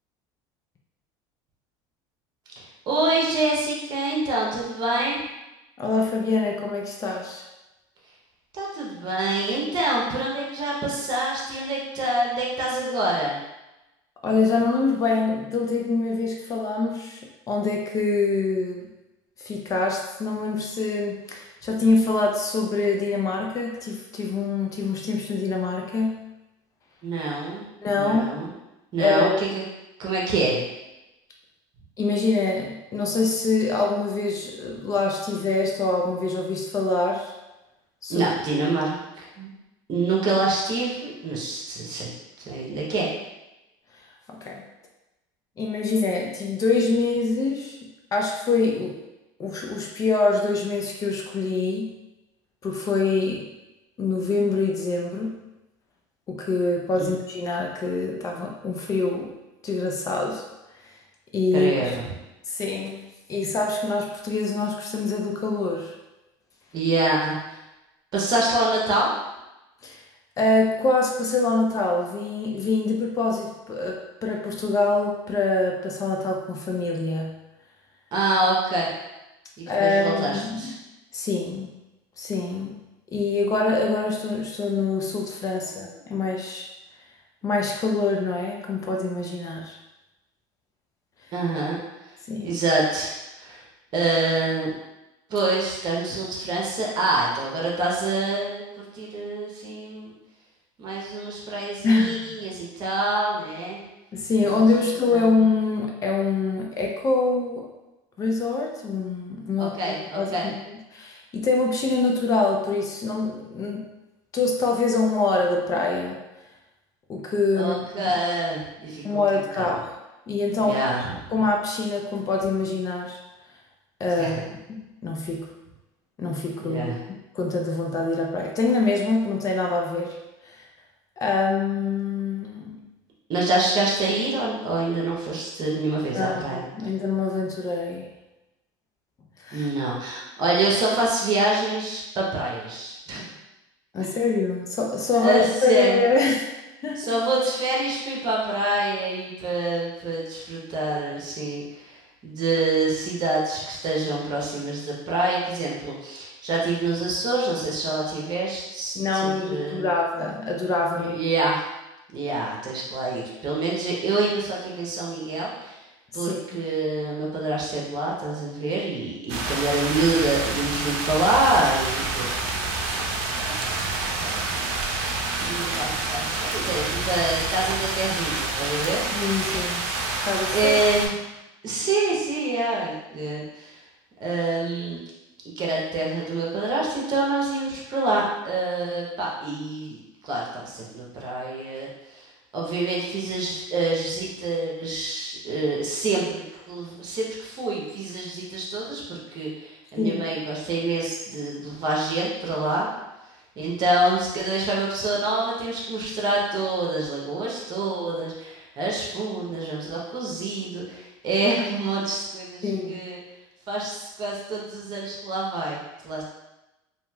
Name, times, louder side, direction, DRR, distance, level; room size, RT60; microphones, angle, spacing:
voice 1, 2.6-5.2 8.5-13.4 27.0-27.6 27.9-28.5 28.9-29.6 30.0-30.6 38.1-39.5 39.9-42.1 42.4-43.1 57.0-57.1 61.5-62.0 66.7-67.6 68.1-69.1 78.1-78.9 79.6-80.8 85.6-85.7 91.3-91.8 92.1-92.2 92.4-93.6 93.9-94.7 95.3-100.1 100.8-103.8 104.4-104.5 105.1-105.2 109.6-110.5 117.6-119.0 119.3-119.7 120.6-121.2 124.2-124.4 126.6-127.0 133.3-136.6 139.5-143.2 144.0-144.2 145.2-146.0 147.0-152.0 152.2-159.9 160.9-161.6 162.1-165.8 166.1-172.7 173.0-179.4 180.5-181.1 181.6-183.8 184.2-185.0 185.6-190.0 190.2-192.3 192.5-202.9 203.6-213.2 213.7-216.2, right 2 dB, 45° right, -2 dB, 0.9 m, -26 dB
voice 2, 5.8-7.4 14.2-17.2 17.5-18.9 19.4-26.2 27.8-28.3 29.0-29.3 32.0-37.3 38.0-38.6 44.3-44.6 45.6-47.8 48.1-49.0 49.4-51.9 52.6-53.5 54.0-55.3 56.3-59.3 59.6-60.4 61.3-61.9 62.5-63.0 63.3-65.9 69.8-70.0 70.4-77.3 79.7-80.7 81.1-81.7 82.2-82.8 83.1-86.7 87.4-89.8 92.3-92.5 101.8-102.4 104.1-107.7 108.2-110.6 110.9-113.8 114.3-116.2 117.1-118.1 119.0-119.8 120.3-121.0 121.3-123.2 124.0-125.5 126.2-130.2 130.5-130.6 131.2-132.8 136.1-138.1 139.4-139.7 143.9-146.5 146.8-147.1 159.0-161.2 166.2-166.6 179.1-179.9 180.2-180.8 200.0-200.2 212.6-213.0, left 3 dB, 35° left, 1 dB, 0.5 m, -25 dB
sound 1, 169.3-181.1, right 3 dB, 65° right, 0.6 m, -28 dB
2.9 x 2.7 x 2.3 m, 0.97 s
supercardioid pair, 105°, 10 cm